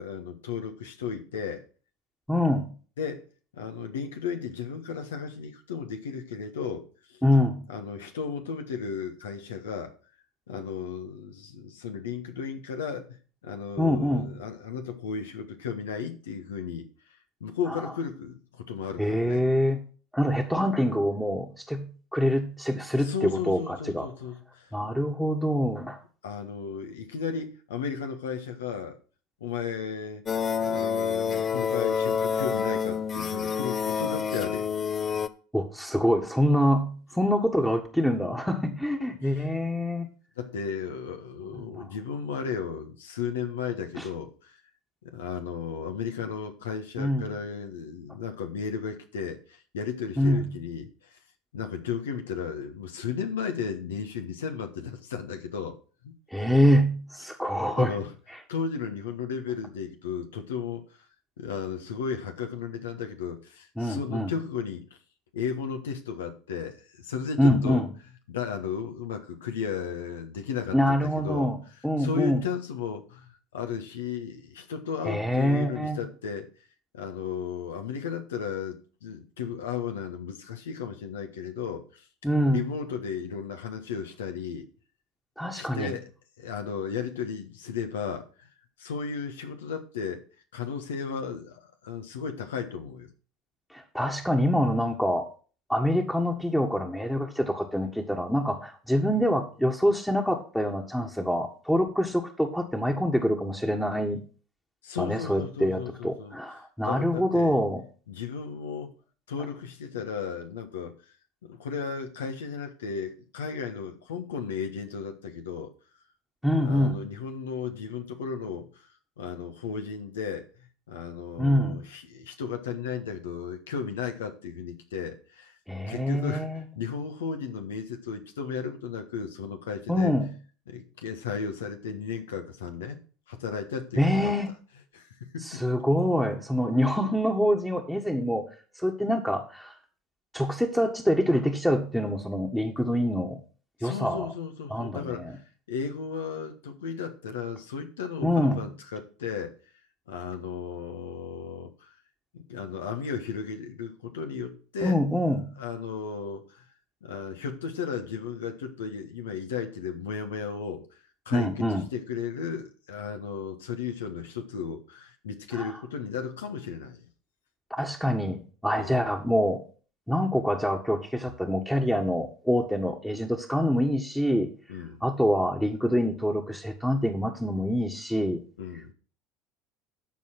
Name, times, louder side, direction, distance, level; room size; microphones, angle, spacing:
voice 1, 0.0-1.6 3.0-3.2 3.5-7.2 7.7-9.9 10.5-13.2 13.4-16.9 17.4-19.4 23.0-24.7 26.2-29.0 29.4-30.2 30.6-34.7 39.2-39.5 40.4-44.6 45.1-50.9 51.5-55.8 56.0-56.1 57.7-58.1 58.5-60.8 61.4-64.8 65.3-67.8 68.3-71.5 72.0-76.5 76.9-82.0 82.4-84.7 85.5-86.1 86.4-88.5 88.8-90.2 90.5-93.1 104.8-106.3 106.8-107.5 108.1-108.9 109.3-111.0 111.4-115.7 116.6-118.9 119.2-120.5 120.9-125.5 125.9-130.1 130.7-133.0 133.3-134.3 134.9-135.6 143.8-145.4 145.7-149.5 150.1-151.9 152.3-154.9 155.6-156.7 157.0-160.8 161.2-161.6 161.9-167.1 168.8-169.0 174.7-175.0 178.6-178.9, left 6 dB, 80° left, 1.3 m, -34 dB
voice 2, 2.3-2.7 7.2-7.6 13.8-14.3 17.7-17.8 19.0-19.8 20.1-24.1 24.7-26.0 35.5-40.1 41.6-41.9 44.0-44.1 47.0-47.2 50.2-50.4 56.3-58.0 63.8-64.3 67.4-67.9 70.7-72.4 75.0-76.0 82.2-82.6 85.4-85.9 93.7-95.3 95.7-104.2 105.0-107.8 116.4-117.0 121.4-121.8 125.7-126.6 129.9-130.3 134.0-134.5 135.4-138.5 138.7-139.7 140.3-143.4 143.8-144.3 144.7-145.3 148.2-148.6 154.8-155.5 161.3-161.9 165.5-165.7 167.8-169.6 170.1-174.5 175.0-178.4, equal, ahead, 1.5 m, -25 dB
sound 1, 30.3-35.3, left 7 dB, 35° left, 0.8 m, -28 dB
13.0 x 4.8 x 6.1 m
hypercardioid pair, 75°, 0 cm